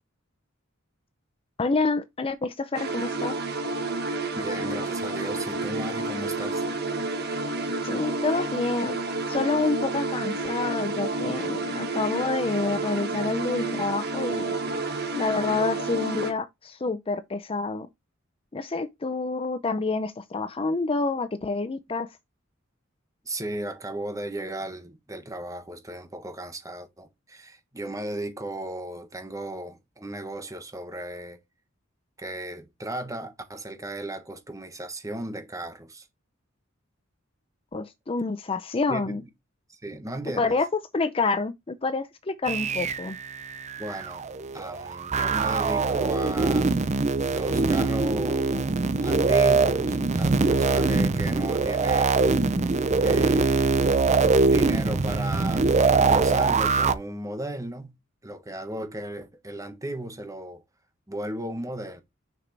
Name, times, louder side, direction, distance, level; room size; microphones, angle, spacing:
voice 1, 1.6-3.3 7.8-9.0 9.3-14.5 15.2-17.9 18.5-22.1 37.7-39.2 40.4-40.7 40.9-43.2, left 3 dB, 30° left, 0.5 m, -28 dB
sound 1, 2.7-16.3, right 2 dB, 55° right, 1.6 m, -30 dB
voice 2, 4.4-6.6 23.2-31.4 32.2-36.1 38.9-39.3 39.7-40.6 43.8-44.3 44.5-46.7 47.3-52.3 53.0-53.7 54.4-57.9 58.2-60.6 61.1-62.0, right 1 dB, 15° right, 1.4 m, -35 dB
sound 2, 42.5-56.9, right 3 dB, 35° right, 0.6 m, -23 dB
6.5 x 5.9 x 3.3 m
head